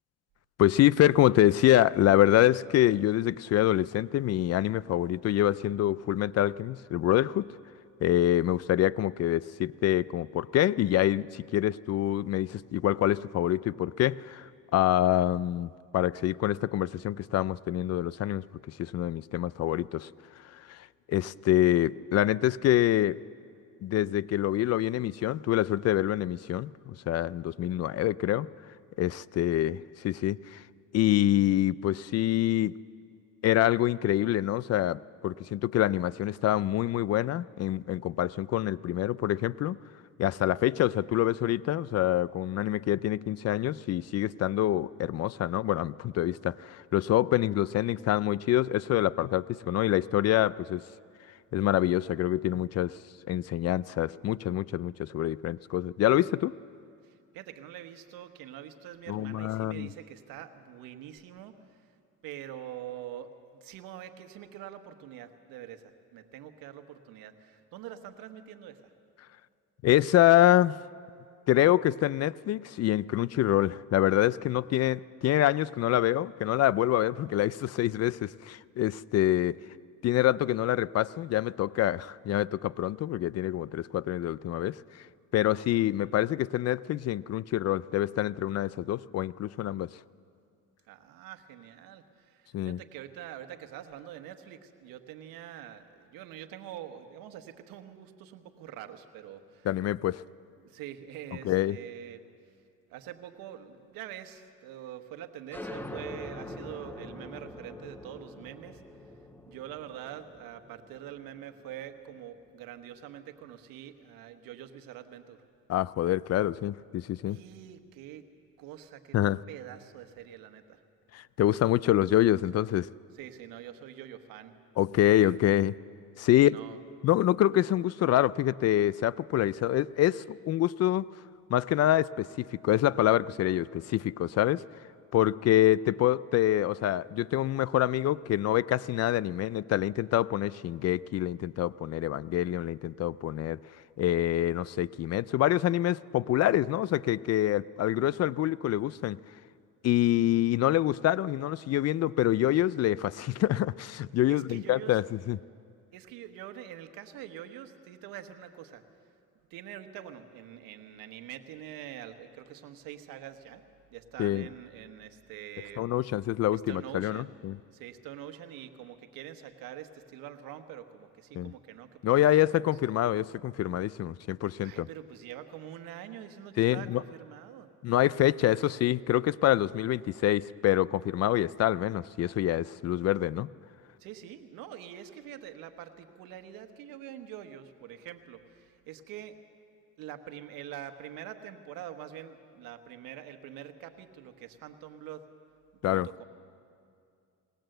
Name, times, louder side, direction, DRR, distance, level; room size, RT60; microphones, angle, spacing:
voice 1, 0.6-7.5 8.0-14.5 14.7-20.1 20.7-23.2 23.8-28.5 29.0-30.6 30.9-32.7 33.4-39.8 40.2-50.8 51.5-53.0 53.3-56.5 59.1-59.9 69.8-70.8 71.5-79.6 80.0-84.8 85.3-89.9 92.5-92.8 99.7-100.2 101.4-101.8 115.7-117.4 119.1-119.4 121.1-122.9 124.8-125.7 126.2-126.6 127.0-131.1 131.5-134.6 135.1-143.6 144.0-149.2 149.8-155.4 164.2-164.5 165.8-167.6 171.4-171.5 172.0-174.9 176.6-177.0 177.8-183.5 195.8-196.1, left 13 dB, 50° left, 20 dB, 0.4 m, -26 dB
voice 2, 29.2-29.6 57.0-61.8 62.2-68.9 90.9-99.7 100.6-102.2 102.9-108.8 109.4-115.4 117.3-118.2 118.6-119.1 119.5-120.8 123.1-124.5 125.1-125.4 126.3-126.8 154.3-155.0 155.9-158.8 159.5-163.6 163.9-165.9 166.5-167.3 167.7-172.7 174.6-177.7 184.0-189.4 190.0-195.2 195.9-196.2, right 11 dB, 85° right, 8 dB, 1.3 m, -45 dB
sound 1, 105.5-112.8, left 1 dB, 5° left, 1.1 m, -44 dB
21.0 x 18.0 x 7.8 m, 2.3 s
cardioid pair, 85°, 34 cm